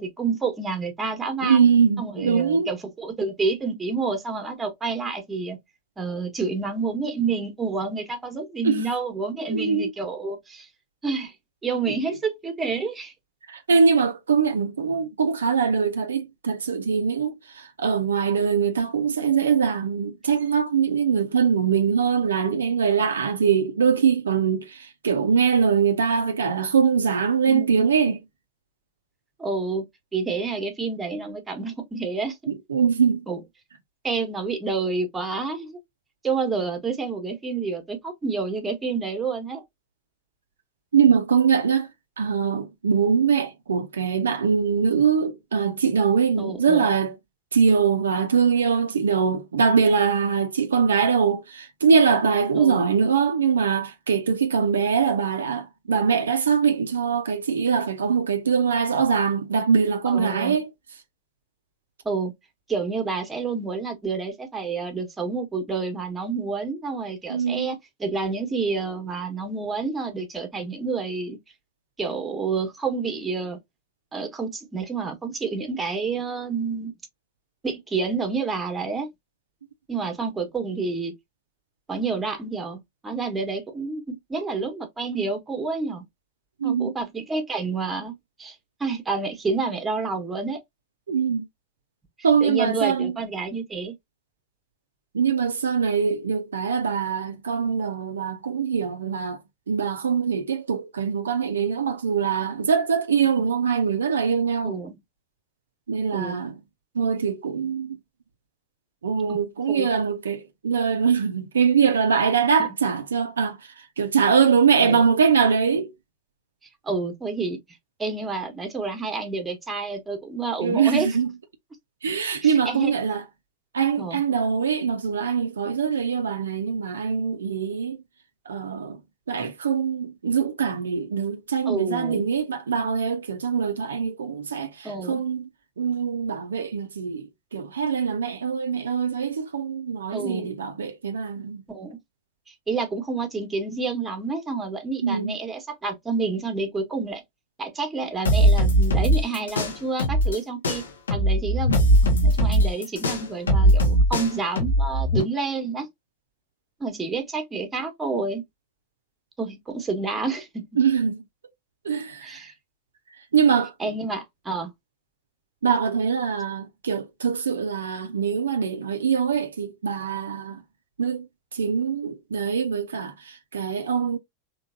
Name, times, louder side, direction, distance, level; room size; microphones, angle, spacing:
voice 1, 0.0-1.6 2.0-5.6 6.0-10.7 11.0-11.3 11.6-13.1 27.5-27.9 29.4-29.8 30.1-32.4 33.3-33.4 34.0-35.8 36.2-39.6 46.4-46.9 52.5-52.9 60.1-60.6 62.0-62.3 62.7-71.4 72.0-73.6 74.1-76.9 77.6-79.1 79.9-81.1 81.9-86.0 86.6-90.6 92.4-94.0 104.6-105.0 106.1-106.4 109.3-109.4 109.7-109.9 112.6-112.7 114.8-115.1 116.9-117.6 118.0-121.1 122.4-122.9 124.0-124.2 131.6-132.3 134.8-135.2 140.1-140.5 141.7-142.0 142.7-147.2 147.6-150.8 151.1-155.9 156.8-158.4 159.4-160.7 162.2-162.5 163.8-164.7, right 4 dB, 15° right, 1.2 m, -29 dB
voice 2, 1.4-2.7 8.6-8.8 9.5-9.9 13.5-28.2 32.5-33.3 40.9-41.9 42.2-47.1 47.5-60.7 67.3-67.8 86.6-86.9 91.1-91.5 92.2-93.2 95.1-99.4 99.7-104.8 105.9-106.5 106.9-108.0 109.0-115.9 120.6-121.3 122.0-123.2 123.7-128.0 128.5-129.0 129.3-135.5 135.8-141.6 145.0-145.4 160.8-161.2 161.8-162.4 163.3-163.9 165.6-170.6 171.0-174.2, right 6 dB, 70° right, 0.6 m, -22 dB
sound 1, 148.2-150.4 150.6-155.2, equal, 70° left, 0.9 m, -19 dB
3.7 x 3.0 x 2.6 m
figure-of-eight pair, 90°, 0 cm